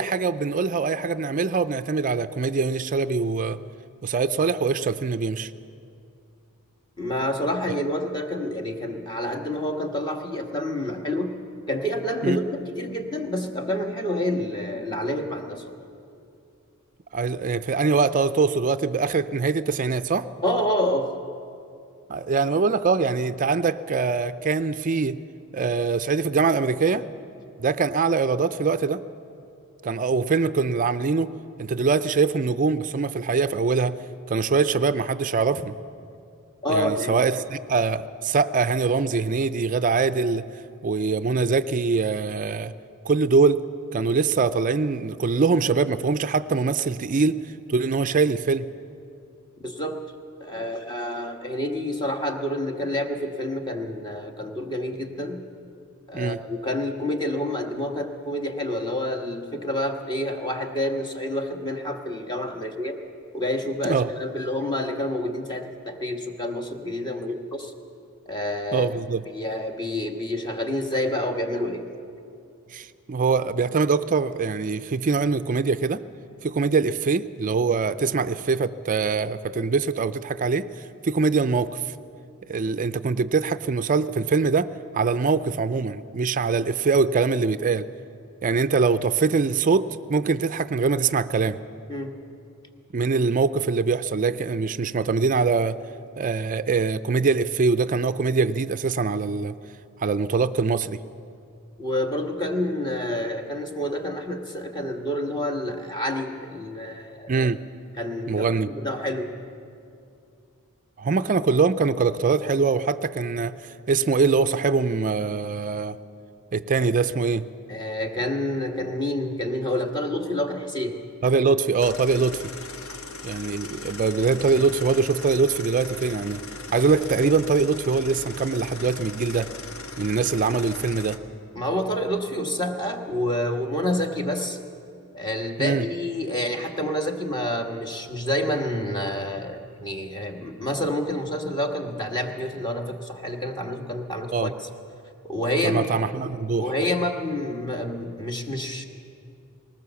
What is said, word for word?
حاجه بنقولها واي حاجه بنعملها وبنعتمد على كوميديا يونس شلبي و... وسعيد صالح وقشطه الفيلم بيمشي. ما صراحة يعني الوقت ده كان يعني كان على قد ما هو كان طلع فيه أفلام حلوة، كان في أفلام مم. نزلت كتير جدا، بس الأفلام الحلوة هي اللي اللي علمت مع الناس. عايز- في انهي وقت تقصد؟ وقت باخر نهايه التسعينات صح؟ اه اه اه. يعني ما بقول لك اه يعني انت عندك آه، كان في آه، صعيدي في الجامعه الامريكيه، ده كان اعلى ايرادات في الوقت ده. كان او فيلم كنا عاملينه، انت دلوقتي شايفهم نجوم بس هم في الحقيقه في اولها كانوا شويه شباب ما حدش يعرفهم. اه يعني دي سواء حقيقة. السقا السقا هاني رمزي هنيدي غادة عادل ومنى زكي، آه، كل دول كانوا لسه طالعين كلهم شباب، ما فيهمش حتى ممثل تقيل تقول ان هو شايل الفيلم. بالظبط. آه آه هنيدي صراحة الدور اللي كان لعبه في الفيلم كان آه كان دور جميل جدا. آه امم وكان الكوميديا اللي هم قدموها كانت كوميديا حلوة، اللي هو الفكرة بقى في إيه، واحد جاي من الصعيد واخد منحة في الجامعة الأمريكية، وجاي يشوف بقى اه الشباب اللي هم اللي كانوا موجودين ساعتها في التحرير، سكان مصر الجديدة، منير مصر. اه آه بالظبط. بي بي بيشغالين إزاي بقى وبيعملوا إيه. هو بيعتمد اكتر يعني في في نوع من الكوميديا كده، في كوميديا الافيه اللي هو تسمع الافيه فت فتنبسط او تضحك عليه، في كوميديا الموقف. ال... انت كنت بتضحك في المسلسل في الفيلم ده على الموقف عموما مش على الافيه او الكلام اللي بيتقال. يعني انت لو طفيت الصوت ممكن تضحك من غير ما تسمع الكلام مم. من الموقف اللي بيحصل، لكن مش مش معتمدين على آه، آه، كوميديا الافيه. وده كان نوع كوميديا جديد اساسا على ال... على المتلقي المصري. وبرضو كان آه كان اسمه ده كان أحمد السقا، كان الدور اللي هو ال- علي ال- امم كان كان مغني. الدور بتاعه حلو. هما كانوا كلهم كانوا كاركترات حلوة، وحتى كان اسمه ايه اللي هو صاحبهم آه، التاني ده اسمه ايه؟ آه كان كان مين كان مين هقول لك، طارق لطفي اللي هو كان حسين. طارق لطفي. اه طارق لطفي. يعني ب- بداية طارق لطفي برضه، شوف طارق لطفي دلوقتي فين يعني. عايز اقول لك تقريبا طارق لطفي هو اللي لسه مكمل لحد دلوقتي من الجيل ده، من الناس اللي عملوا الفيلم ده. ما هو طارق لطفي والسقا و- ومنى زكي بس. الباقي امم يعني حتى منى زكي ما مش مش دايما. آه، يعني آه، مثلا ممكن المسلسل اللي هو كان بتاع لعبة نيوتن، اللي هو انا فاكره صح، اللي كانت عملته كانت عملته كويس. اه وهي لما بتاع محمد ممدوح. وهي ما م- مش مش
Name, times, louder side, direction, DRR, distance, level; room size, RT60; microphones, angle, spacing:
voice 1, 0.0-3.6 4.0-5.5 12.2-12.4 17.1-20.3 22.1-25.2 25.5-27.0 27.6-29.0 29.8-31.3 31.6-34.0 34.3-35.7 36.7-40.5 40.8-42.7 43.0-43.6 43.9-47.4 47.7-48.7 56.1-56.4 63.8-64.1 68.7-69.2 72.7-76.0 76.4-80.7 81.0-81.9 82.5-84.7 84.9-87.9 88.4-91.6 92.9-95.8 96.2-99.5 100.0-101.0 107.3-107.6 108.3-108.7 111.0-116.0 116.5-117.5 121.2-122.5 123.2-126.4 126.7-129.5 130.0-131.2 135.6-135.9 144.3-144.5 145.6-146.7, right 4 dB, 35° right, 13 dB, 0.4 m, -23 dB
voice 2, 7.0-11.3 11.7-15.8 20.4-21.1 36.6-37.2 49.6-50.0 50.4-55.4 56.1-62.9 63.3-67.7 68.3-68.9 69.3-71.8 91.9-92.1 101.8-107.5 108.0-109.3 117.7-121.0 131.5-134.6 135.1-144.5 145.2-145.9 146.6-148.9, left 1 dB, 20° left, 4 dB, 1.4 m, -28 dB
sound 1, 121.8-131.2, left 2 dB, 65° left, 1.2 m, -38 dB
19.5 x 19.0 x 7.0 m, 2.5 s
head